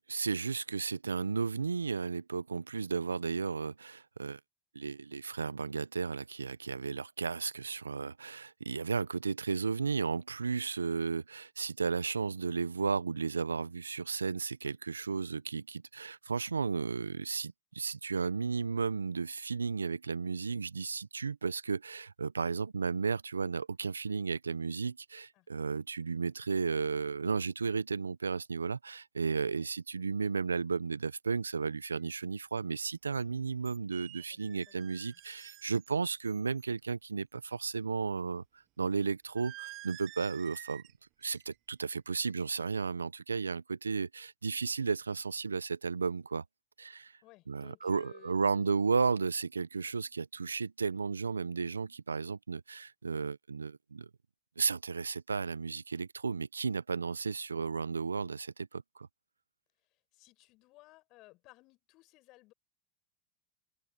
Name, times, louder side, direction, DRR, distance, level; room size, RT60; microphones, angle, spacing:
voice 1, 0.1-4.4 4.7-38.4 38.8-40.8 41.2-46.4 46.8-47.1 47.5-54.1 54.6-59.1, right 5 dB, 85° right, 0.9 m, -34 dB
sound 1, 31.8-31.9 33.1-33.2 33.6-35.9 36.2-36.6 39.4-40.9 41.2-41.6 41.9-42.2, right 19 dB, 45° right, 1.4 m, -51 dB
voice 2, 34.3-35.2 47.2-48.8 59.9-62.5, left 20 dB, 45° left, 7.8 m, -59 dB
open air
figure-of-eight pair, 90°, 0 cm